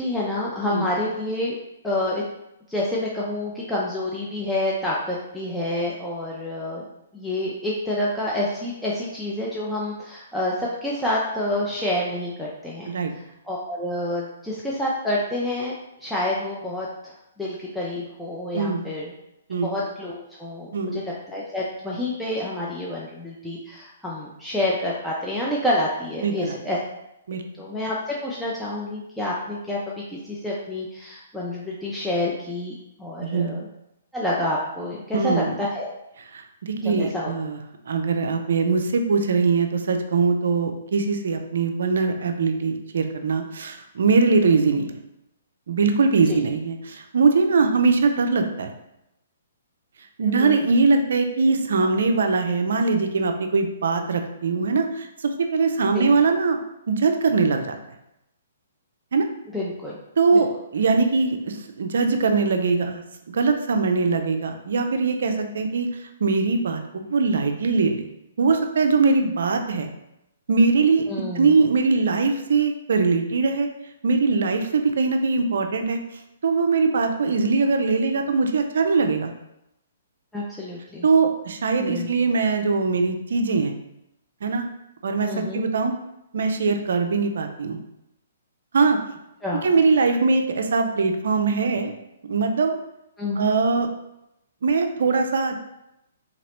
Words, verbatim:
है ना हुँ, हमारे लिए अ, एक- जैसे मैं कहूँ कि कमजोरी भी है, ताकत भी है। और अ, ये एक तरह का ऐसी ऐसी चीज है जो हम अ, सबके साथ शेयर नहीं करते हैं। राइट। और अ, जिसके साथ करते हैं शायद वो बहुत दिल के करीब हो, या हुँ, फिर जो हुँ, बहुत क्लोज हो। हुँ, मुझे लगता है शायद वहीं पे हमारी ये वनरेबिलिटी हम शेयर कर पाते हैं या निकल आती है ये निकल आती है। ऐसे। बिल्कुल। तो मैं आपसे पूछना चाहूंगी कि आपने क्या कभी किसी से अपनी वनरेबिलिटी शेयर की, और हुँ, अ, कैसा लगा आपको, कैसा हुँ। लगता है जब देखिए ऐसा अ, होता अगर आप ये मुझसे पूछ रही हैं तो सच कहूँ तो किसी से अपनी वल्नरेबिलिटी शेयर करना मेरे लिए तो ईज़ी नहीं है, बिल्कुल भी है? ईज़ी जी। नहीं है। मुझे ना हमेशा डर लगता है। डर हम्म। ये लगता है कि सामने वाला है, मान लीजिए कि मैं अपनी कोई बात रखती हूँ, है ना? सबसे पहले जी। सामने वाला ना जज करने लग जाता है, है ना? बिल्कुल। तो बिल्कुल। यानी कि स जज करने लगेगा, स गलत समझने लगेगा या फिर ये कह सकते हैं कि मेरी बात को वो लाइटली ले ले। हो सकता है जो मेरी बात है, मेरे लिए हम्म। इतनी मेरी लाइफ़ से रिलेटेड है, मेरी लाइफ़ से भी कहीं न कहीं इम्पोर्टेंट है, तो वो मेरी बात को ईज़िली अगर ले लेगा तो मुझे अच्छा नहीं लगेगा। एब्सोल्युटली। तो शायद हम्म। इसलिए मैं जो मेरी चीज़ें हैं, है ना? और मैं सच्ची हम्म। बताऊँ, मैं शेयर कर भी नहीं पाती हूँ। हाँ, अच्छा। ठीक है मेरी लाइफ़ में एक ऐसा प्लेटफ़ॉर्म है मतलब हम्म। अ, मैं थोड़ा-सा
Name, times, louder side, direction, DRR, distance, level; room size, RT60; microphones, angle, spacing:
voice 1, 0.0-1.6 1.8-2.2 2.7-6.8 7.1-12.9 13.5-15.7 16.0-19.1 19.5-26.8 27.6-29.8 30.3-33.7 34.1-35.9 36.8-37.3 46.3-46.4 50.3-50.6 55.9-56.1 59.5-60.0 60.3-60.4 71.1-71.5 80.3-81.1 81.8-82.1 85.3-85.6 89.4-89.6 93.2-93.5, left 1 dB, 5° left, -6 dB, 0.5 m, -28 dB
voice 2, 18.5-18.8 19.5-19.7 20.7-21.0 26.2-26.6 27.3-27.4 33.2-33.6 35.1-35.5 36.3-37.6 37.9-44.9 45.7-48.7 50.2-56.6 56.9-57.8 59.1-59.2 60.2-63.0 63.3-65.9 66.2-68.1 68.4-69.9 70.5-71.0 71.3-73.7 74.0-76.0 76.4-79.3 81.0-83.7 84.4-84.6 85.0-85.9 86.3-87.8 88.7-89.0 89.6-91.9 92.3-92.8 93.4-93.9 94.6-95.5, right 4 dB, 55° right, 5 dB, 0.4 m, -21 dB
3.9 x 2.9 x 2.9 m, 0.86 s
figure-of-eight pair, 120°, 0 cm